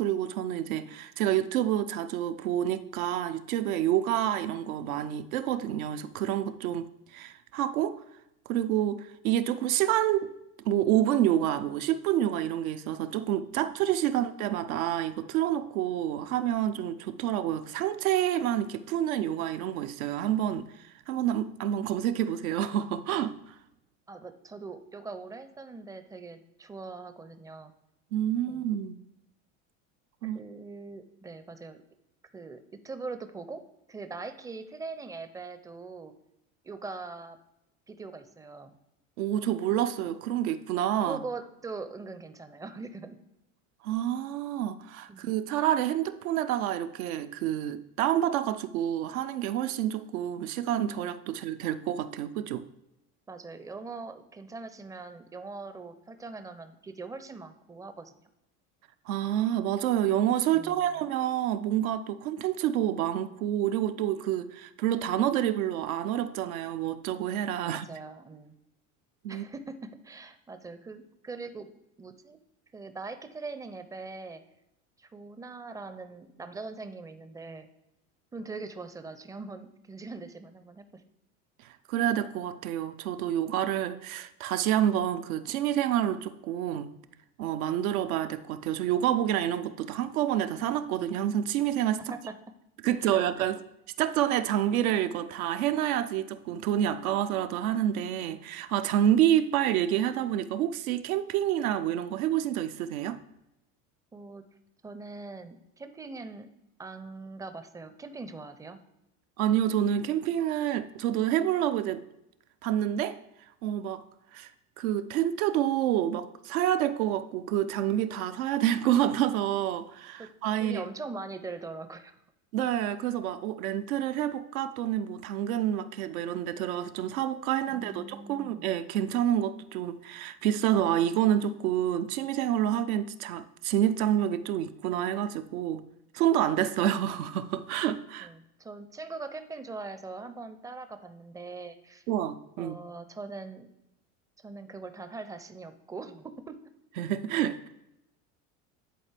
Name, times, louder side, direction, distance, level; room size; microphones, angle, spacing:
voice 1, 0.0-6.9 7.1-8.0 8.5-10.3 10.7-23.5 28.1-29.0 30.2-30.4 39.2-41.2 43.8-52.6 59.1-67.9 69.2-69.4 81.6-86.9 87.4-92.0 92.8-93.6 94.0-103.2 109.4-112.0 112.6-113.2 113.6-114.0 114.3-114.5 114.8-120.8 122.5-135.8 136.1-138.3 142.1-142.8 147.0-147.7, right 11 dB, 85° right, 0.6 m, -28 dB
voice 2, 24.1-27.7 28.5-28.6 30.2-31.8 32.3-33.6 33.9-36.1 36.6-37.4 37.9-38.7 41.0-43.2 45.1-45.3 53.3-58.2 60.5-61.0 67.6-68.5 69.3-71.7 72.0-72.4 72.7-74.4 75.0-77.7 78.3-81.0 92.1-92.3 93.0-93.4 104.1-104.4 104.8-106.5 106.8-108.8 120.2-120.3 120.6-122.2 127.7-128.7 138.2-142.0 142.6-143.7 144.4-146.6, right 3 dB, 10° right, 0.4 m, -42 dB
10.5 x 4.1 x 3.3 m
supercardioid pair, 95°, 41 cm